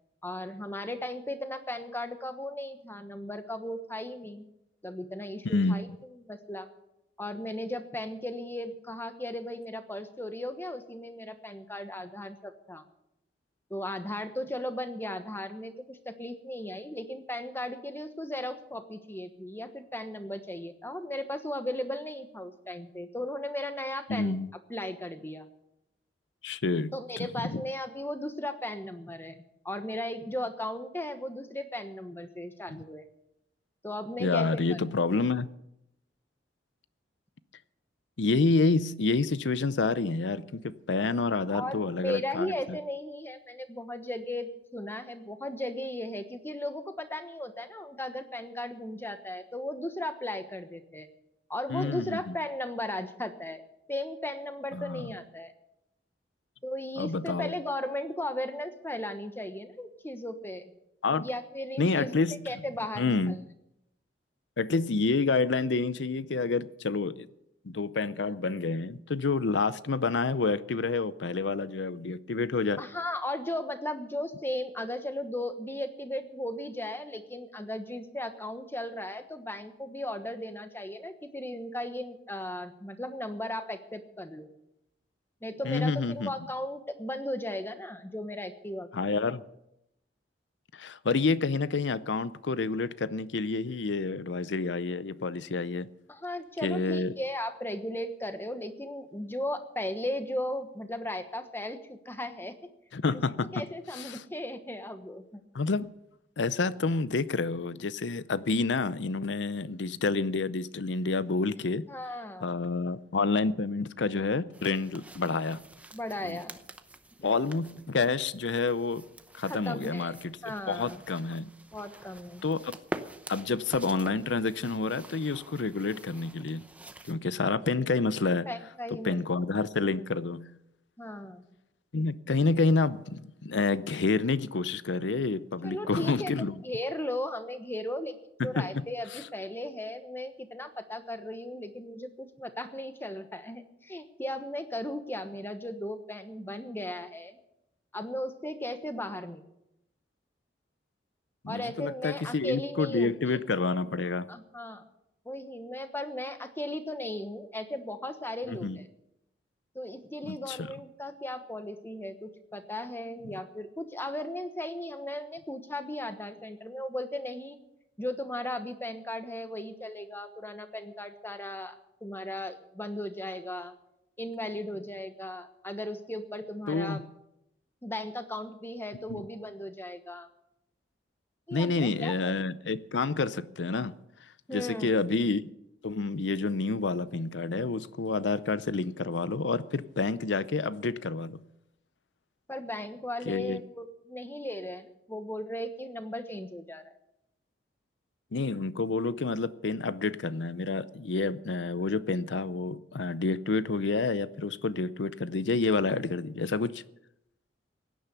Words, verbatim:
और हमारे टाइम पे इतना पैन कार्ड का वो नहीं था, नंबर का वो था ही नहीं, मतलब इतना इशू था ही हम्म। नहीं मसला। और मैंने जब पेन के लिए कहा कि अरे भाई मेरा पर्स चोरी हो गया, उसी में मेरा पैन कार्ड आधार सब था, तो आधार तो चलो बन गया, आधार में तो कुछ तकलीफ नहीं आई, लेकिन पैन कार्ड के लिए उसको जेरोक्स कॉपी चाहिए थी या फिर पैन नंबर चाहिए था, और मेरे पास वो अवेलेबल नहीं था उस टाइम पे, तो उन्होंने मेरा नया पैन हम्म। अप्लाई कर दिया। तो शिट। मेरे पास में अभी वो दूसरा पैन नंबर है, और मेरा एक जो अकाउंट है वो दूसरे पैन नंबर से चालू है। तो अब मैं कैसे यार ये तो करूँ? प्रॉब्लम है। यही यही यही सिचुएशंस आ रही हैं यार, क्योंकि पैन और आधार और दो अलग अलग मेरा ही कार्ड्स हैं। ऐसे नहीं है, मैंने बहुत जगह सुना है, बहुत जगह ये है, क्योंकि लोगों को पता नहीं होता है ना, उनका अगर पैन कार्ड गुम जाता है तो वो दूसरा अप्लाई कर देते हैं, और वो हम्म दूसरा हम्म, पैन नंबर आ जाता है, सेम पैन नंबर तो नहीं हाँ। आता है। तो ये- अब इस पे बताओ। पहले गवर्नमेंट को अवेयरनेस फैलानी चाहिए ना इन चीजों पे, और या फिर इन नहीं चीजों से एटलीस्ट, कैसे बाहर हम्म निकलना है। एटलीस्ट ये गाइडलाइन देनी चाहिए कि अगर चलो दो पैन कार्ड बन गए हैं तो जो लास्ट में बना है वो एक्टिव रहे, और पहले वाला जो है वो डीएक्टिवेट हो जाए। हाँ, और जो मतलब जो सेम, अगर चलो दो डीएक्टिवेट हो भी जाए, लेकिन अगर जिससे अकाउंट चल रहा है तो बैंक को भी ऑर्डर देना चाहिए ना कि फिर इनका ये अ, मतलब नंबर आप एक्सेप्ट कर लो, नहीं तो हम्म मेरा तो हम्म फिर हम्म वो हम्म। अकाउंट बंद हो जाएगा ना, जो मेरा एक्टिव हाँ अकाउंट यार, है। और ये कहीं ना कहीं अकाउंट को रेगुलेट करने के लिए ही ये एडवाइजरी आई है, ये पॉलिसी आई है हाँ कि चलो ठीक है, आप रेगुलेट कर रहे हो, लेकिन जो पहले जो मतलब रायता फैल चुका है उसको कैसे समझे अब। मतलब ऐसा तुम देख रहे हो जैसे अभी ना इन्होंने डिजिटल इंडिया डिजिटल इंडिया बोल के हाँ, ऑनलाइन पेमेंट्स का जो है ट्रेंड बढ़ाया। बढ़ाया। ऑलमोस्ट कैश जो है वो खत्म हो खत्म गया है। मार्केट से, हाँ, बहुत कम है। बहुत कम है। तो अब अब जब सब ऑनलाइन ट्रांजैक्शन हो रहा है तो ये उसको रेगुलेट करने के लिए, क्योंकि सारा पेन का ही मसला है, पैन का तो ही पेन को मसला। आधार से लिंक कर दो। हाँ, कहीं ना कहीं ना अ, घेरने की कोशिश कर रही है ये चलो पब्लिक को ठीक है, कि तुम लोग। घेर लो, हमें घेरो, लेकिन जो रायते अभी फैले हैं, मैं कितना पता कर रही हूँ लेकिन मुझे कुछ पता नहीं चल रहा है कि अब मैं करूँ क्या, मेरा जो दो पैन बन गया है, अब मैं उससे कैसे बाहर निकलूं। और मुझे तो ऐसे लगता है मैं किसी अकेली एक को नहीं हूँ कि, डीएक्टिवेट करवाना पड़ेगा। हाँ वही मैं, पर मैं अकेली तो नहीं हूँ, ऐसे बहुत सारे लोग हैं। हम्म। तो इसके लिए अच्छा। गवर्नमेंट का क्या पॉलिसी है, कुछ पता है, या फिर कुछ अवेयरनेस है ही नहीं। हम मैंने पूछा भी आधार सेंटर में, वो बोलते नहीं, जो तुम्हारा अभी पैन कार्ड है वही चलेगा, पुराना पैन कार्ड सारा तुम्हारा बंद हो जाएगा, इनवैलिड हो जाएगा, अगर उसके ऊपर तो तुम्हारा बैंक अकाउंट भी है तो वो भी बंद हो जाएगा। ये नहीं अब नहीं मैं नहीं, क्या करूँ? अ, एक काम कर सकते हैं ना, जैसे कि हम्म। अभी तुम ये जो न्यू वाला पिन कार्ड है उसको आधार कार्ड से लिंक करवा लो और फिर बैंक जाके अपडेट करवा लो। पर बैंक वाले कि वो नहीं ले रहे हैं, वो बोल रहे हैं कि नंबर चेंज हो जा रहा है। नहीं, उनको बोलो कि मतलब पिन अपडेट करना है मेरा, ये अ, वो जो पिन था वो डीएक्टिवेट हो गया है, या फिर उसको डीएक्टिवेट कर दीजिए, ये वाला ऐड कर दीजिए, ऐसा कुछ।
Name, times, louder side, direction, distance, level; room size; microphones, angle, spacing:
voice 1, 0.2-4.5 4.8-6.7 7.2-12.8 13.7-24.3 24.7-25.5 26.9-33.0 33.8-34.8 41.5-51.1 51.5-53.6 53.9-55.5 56.6-60.7 61.2-62.1 62.4-63.4 72.8-84.5 85.4-89.1 96.1-102.6 103.5-105.4 111.9-112.6 115.9-116.6 117.2-117.4 119.5-120.2 120.4-121.0 121.7-122.5 128.5-129.2 131.0-131.5 135.6-136.3 136.6-138.2 138.4-147.4 147.9-149.4 151.5-153.1 154.3-154.8 155.2-158.8 159.7-167.6 168.0-173.7 174.2-177.0 177.8-180.3 181.5-182.3 184.5-184.9 192.5-196.9, left 1 dB, 15° left, 1.2 m, -36 dB
voice 2, 5.4-5.8 24.1-24.5 26.4-27.6 32.7-32.8 34.2-35.5 38.2-42.5 51.7-52.3 54.7-55.0 57.0-57.5 61.0-61.3 61.8-62.4 63.0-63.4 64.6-67.3 67.6-72.8 85.6-86.3 88.9-89.4 90.7-95.9 96.6-97.1 102.9-103.6 104.0-104.2 105.5-105.9 106.4-111.9 112.4-115.6 116.2-116.4 117.2-119.0 119.4-120.4 120.7-121.5 122.4-122.8 123.3-126.6 127.1-128.5 129.0-130.5 131.9-136.6 138.4-138.8 139.1-139.2 151.4-154.3 158.6-158.8 160.2-160.7 176.7-177.1 179.1-179.3 181.5-183.9 184.5-185.4 185.8-191.4 193.3-193.6 198.3-206.8, left 3 dB, 85° left, 0.6 m, -29 dB
sound 1, 114.5-127.2, right 1 dB, 10° right, 0.8 m, -46 dB
16.5 x 10.0 x 6.9 m
head